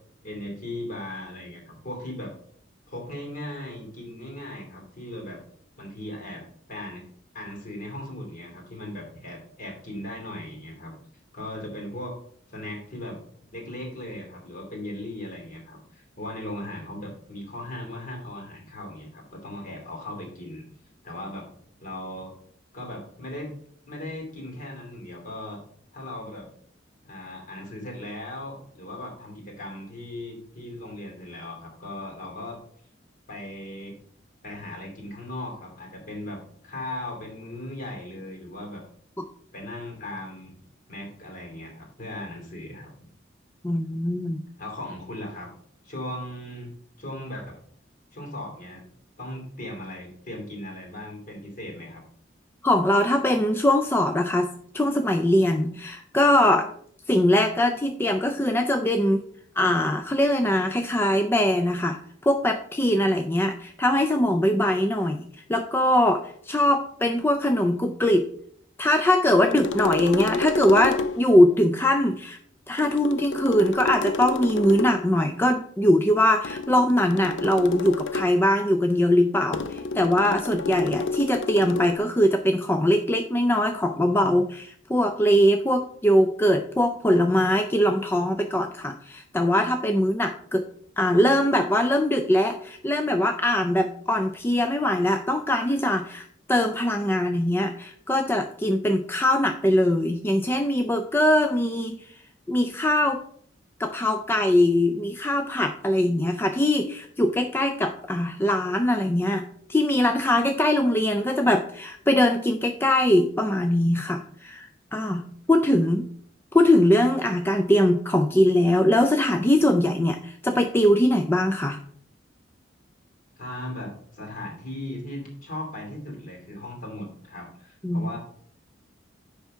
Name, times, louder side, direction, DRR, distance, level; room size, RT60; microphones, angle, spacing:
voice 1, 0.2-2.3 2.9-5.4 5.8-7.0 7.3-10.9 11.3-12.1 12.5-13.2 13.5-20.7 21.0-21.4 21.8-22.3 22.7-23.5 23.8-25.6 25.9-26.5 27.0-32.6 33.3-34.0 34.4-38.8 39.5-40.5 40.9-43.0 44.6-45.5 45.8-46.7 47.0-47.6 48.1-48.8 49.2-52.0 115.8-115.9 123.4-128.2, left 1 dB, 45° left, 1 dB, 2.7 m, -37 dB
voice 2, 43.6-44.4 52.6-54.5 54.7-56.7 57.1-59.2 59.6-68.3 68.8-72.4 72.7-90.7 91.0-102.2 102.5-103.2 103.8-116.0 116.5-121.8 127.8-128.1, left 1 dB, 10° left, 6 dB, 0.4 m, -22 dB
sound 1, 69.5-71.4 72.8-75.1 76.4-78.4 79.5-82.0, left 3 dB, 70° left, 0.5 m, -29 dB
10.0 x 3.4 x 5.4 m, 0.62 s
head